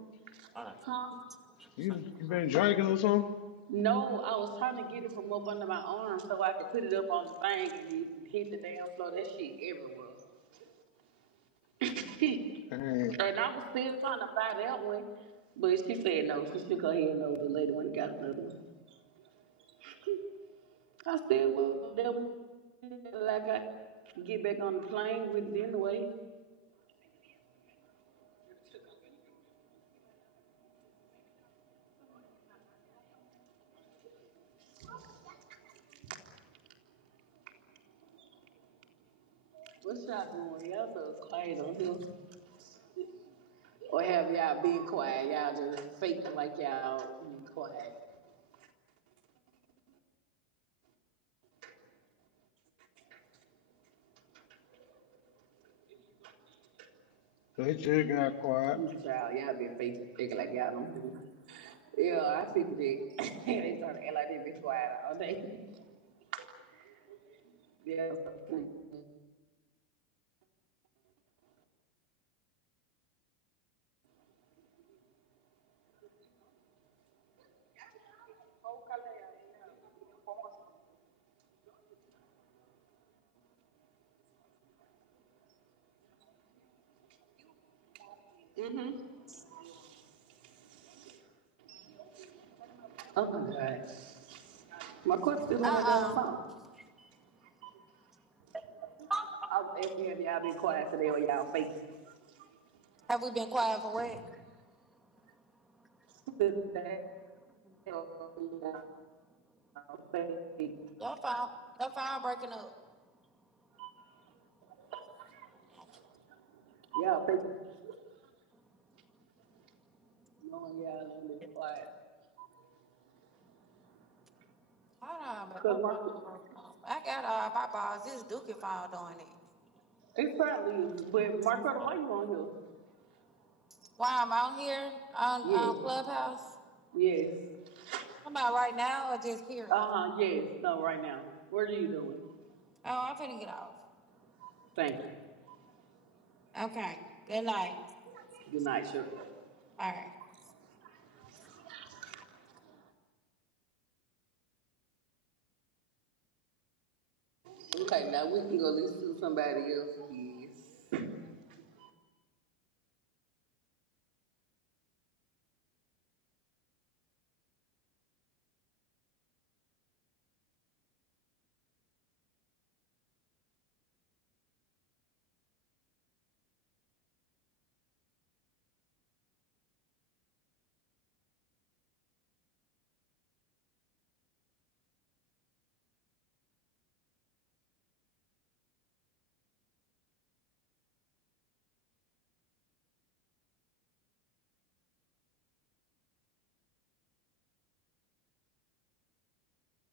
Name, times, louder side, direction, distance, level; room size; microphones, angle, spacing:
voice 1, 0.8-1.1 3.7-10.2 11.8-12.4 13.2-15.2 15.6-18.5 19.8-20.2 21.0-22.3 22.8-23.6 24.1-26.1 28.7-29.2 32.0-32.2 34.0-34.1 34.8-35.6 36.0-36.2 39.5-42.1 42.6-43.1 43.8-47.9 51.6-51.7 53.1-53.2 56.2-56.3 58.7-65.6 66.3-66.5 66.9-67.2 67.8-69.0 77.8-78.3 78.6-79.8 80.3-80.5 88.0-88.2 88.6-89.0 89.3-90.0 90.7-91.2 91.7-96.4 97.6-97.7 99.3-101.8 106.4-107.0 107.9-108.8 109.8-110.7 113.8-113.9 114.8-115.4 115.9-116.0 116.9-117.4 117.8-118.0 120.4-121.9 122.4-122.5 125.6-126.0 130.1-132.5 135.4-135.8 136.9-137.3 137.6-138.1 139.7-141.2 141.5-142.2 144.4-144.5 144.8-145.0 145.5-145.6 147.3-147.4 148.1-149.3 150.8-150.9 151.2-152.2 157.5-161.2 161.8-161.9, right 9 dB, 70° right, 3.9 m, -34 dB
voice 2, 1.8-3.3 12.7-13.2 57.6-58.8, left 13 dB, 55° left, 1.8 m, -29 dB
voice 3, 95.6-96.2 96.8-97.1 99.1-99.5 103.1-104.4 107.7-107.8 111.0-111.5 111.8-112.7 115.7-115.9 121.4-121.5 125.0-129.3 131.8-131.9 134.0-136.4 138.2-139.7 142.8-143.7 146.5-147.0 147.3-147.7 149.8-150.1, right 2 dB, 5° right, 2.4 m, -35 dB
28.5 x 26.0 x 7.1 m
supercardioid pair, 165°, 5 cm